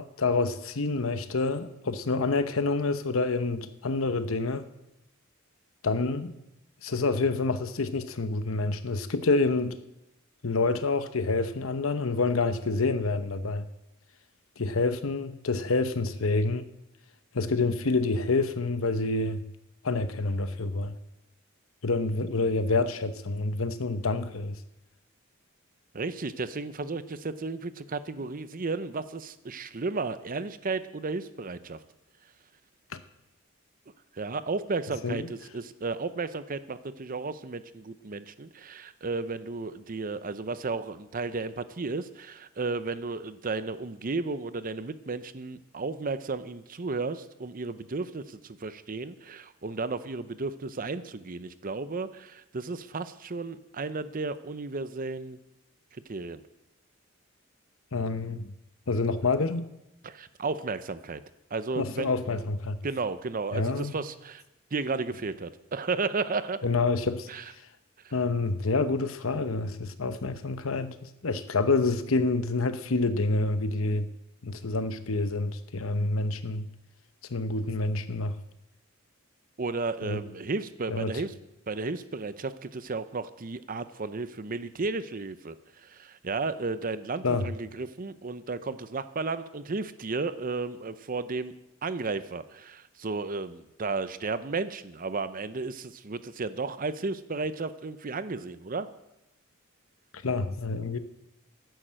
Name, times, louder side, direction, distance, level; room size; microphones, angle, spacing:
voice 1, 0.0-4.7 5.8-6.3 6.8-9.8 10.4-13.7 14.6-16.6 17.3-19.4 19.8-21.0 21.8-24.6 32.9-33.0 35.0-35.2 57.9-58.5 58.9-59.7 61.7-62.8 63.5-63.9 66.6-67.3 68.1-70.9 71.2-74.1 74.4-76.7 77.3-78.4 80.0-80.2 80.9-81.1 87.2-87.5 100.2-101.0, left 3 dB, 85° left, 0.9 m, -27 dB
voice 2, 25.9-31.8 34.2-55.4 56.1-56.4 60.0-61.2 61.5-62.1 62.8-64.4 64.7-66.6 67.3-67.4 79.6-81.3 81.7-85.6 85.8-91.5 91.8-98.9, right 3 dB, 40° right, 0.7 m, -33 dB
11.5 x 9.4 x 7.6 m
head